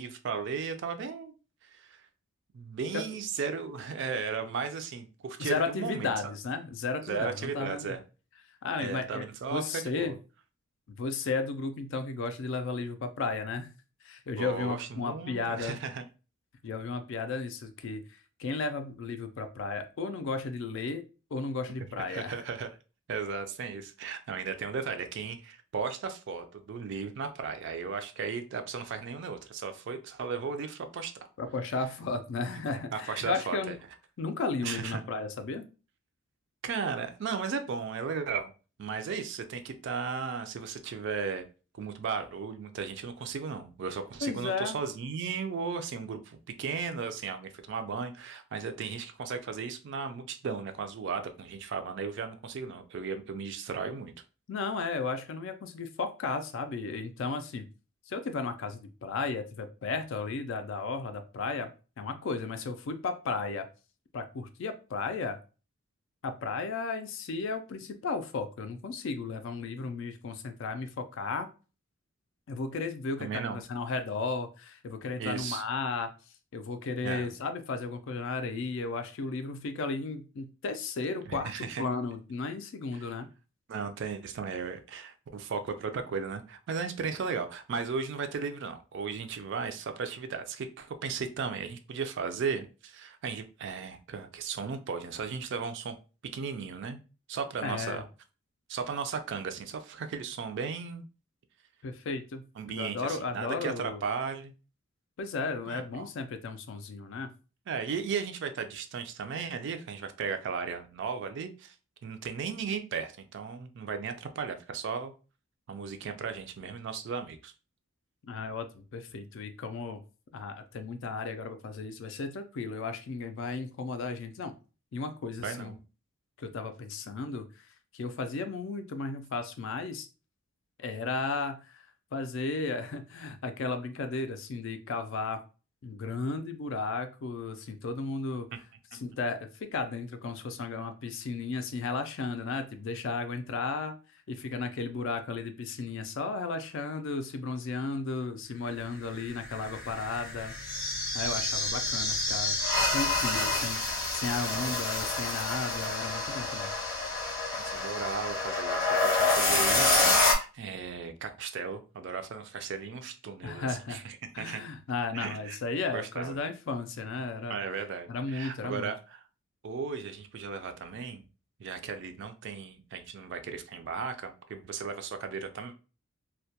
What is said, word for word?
livros para ler, e eu tava bem, bem zero, é, era mais assim, curtir Zero ali o momento, sabe? atividades, né? Zero Zero atividades, não atividades, tava. é. Ah, É, mas tava é, só ficar de você, boa. você é do grupo então que gosta de levar livro pra praia, né? Eu já ouvi uma, Gosto uma muito. piada, já ouvi uma piada disso, que quem leva livro pra praia ou não gosta de ler ou não gosta de praia. Exato, tem isso. Não, ainda tem um detalhe, é quem posta foto do livro na praia. Aí eu acho que aí a pessoa não faz nenhuma nem outra, só foi, só levou o livro para postar. Pra postar a foto, né? A Eu postar a acho que foto, eu é. nunca li um livro na praia, sabia? Cara, não, mas é bom, é legal. Mas é isso, você tem que estar. Se você tiver com muito barulho, muita gente, eu não consigo, não. Eu só consigo Pois quando eu tô é. sozinho, ou assim, um grupo pequeno, assim, alguém foi tomar banho. Mas é, tem gente que consegue fazer isso na multidão, né? Com a zoada, com gente falando. Aí eu já não consigo, não. Eu, ia- eu me distraio muito. Não, é, eu acho que eu não ia conseguir focar, sabe? Então, assim, se eu tiver numa casa de praia, tiver perto ali da, da orla da praia, é uma coisa, mas se eu fui pra praia pra curtir a praia, a praia em si é o principal foco. Eu não consigo levar um livro, me concentrar, me focar. Eu vou querer ver o que está Também não. acontecendo ao redor, eu vou querer entrar no Isso. mar, eu vou querer, É. sabe, fazer alguma coisa na areia. Eu acho que o livro fica ali em, em terceiro, quarto plano, não é em segundo, né? Não, tem isso também. é- O foco é pra outra coisa, né? Mas é uma experiência legal. Mas hoje não vai ter livro, não. Hoje a gente vai só para atividades. O que, que eu pensei também? A gente podia fazer. A gente, é, que que som não pode, né? Só a gente levar um som pequenininho, né? Só para É, nossa, só para nossa canga, assim. Só ficar aquele som bem perfeito. Eu ambiente, adoro, assim. Nada que adoro. atrapalhe. Pois é, é bom É, sempre ter um sonzinho, né? É, e, e a gente vai estar distante também ali, que a gente vai pegar aquela área nova ali, que não tem nem ninguém perto, então não vai nem atrapalhar, fica só uma musiquinha pra gente mesmo e nossos amigos. Ah, é ótimo, perfeito. E como ah, tem muita área agora para fazer isso, vai ser tranquilo. Eu acho que ninguém vai incomodar a gente, não. E uma coisa, Vai assim, não. que eu estava pensando, que eu fazia muito, mas não faço mais, era fazer aquela brincadeira, assim, de cavar um grande buraco, assim, todo mundo se inte- ficar dentro como se fosse uma, uma piscininha, assim, relaxando, né? Tipo, deixar a água entrar e fica naquele buraco ali de piscininha, só relaxando, se bronzeando, se molhando ali naquela água parada. Aí eu achava bacana ficar tranquilo, sem, sem a onda, sem nada, era muito bom também. Nossa, eu adorava fazer isso. Eu gostava de fazer isso. É, castelo, adorava fazer uns castelinhos, uns túneis assim. Ah, não, isso aí é coisa Gostava. da infância, né? Ah, Era, é verdade. era muito, era muito. Agora, hoje a gente podia levar também, já que ali não tem, a gente não vai querer ficar em barraca, porque você leva a sua cadeira também.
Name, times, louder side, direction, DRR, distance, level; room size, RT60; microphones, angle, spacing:
voice 1, 0.0-1.3 1.6-2.0 2.5-6.1 7.0-8.0 8.8-10.2 14.3-16.0 22.0-22.8 23.1-31.2 32.9-33.7 34.6-35.0 36.6-38.5 38.8-41.4 41.7-54.1 73.2-73.6 75.2-75.6 77.0-77.3 81.2-81.8 82.9-83.1 83.7-96.0 96.2-97.0 97.3-98.1 98.7-101.0 102.6-104.5 105.7-106.1 107.7-111.8 112.0-115.1 115.7-117.5 125.4-125.8 154.5-154.8 157.6-164.6 165.1-165.6 165.9-166.4 167.5-169.2 169.6-171.3 171.6-175.7, right 5 dB, 55° right, 8 dB, 0.3 m, -36 dB
voice 2, 5.4-7.9 8.6-9.2 9.5-10.1 10.9-13.7 14.0-15.8 16.6-18.0 18.4-21.0 21.3-22.3 31.4-33.7 34.2-35.7 44.2-44.8 54.5-57.7 58.1-63.7 64.1-65.4 66.2-71.5 72.5-76.1 76.5-81.5 81.8-83.3 97.6-98.0 101.8-102.4 102.7-104.0 105.2-107.3 118.2-120.0 120.3-124.6 124.9-125.7 126.4-127.5 127.9-130.1 130.8-131.8 132.1-135.4 135.8-138.5 139.0-143.9 144.3-150.8 151.1-152.6 152.9-156.7 163.4-164.0 164.3-167.6 168.1-168.9, left 4 dB, 60° left, 8 dB, 0.3 m, -34 dB
sound 1, 149.4-160.3, left 2 dB, 20° left, 0.6 m, -28 dB
2.2 x 2.1 x 2.7 m, 0.33 s
head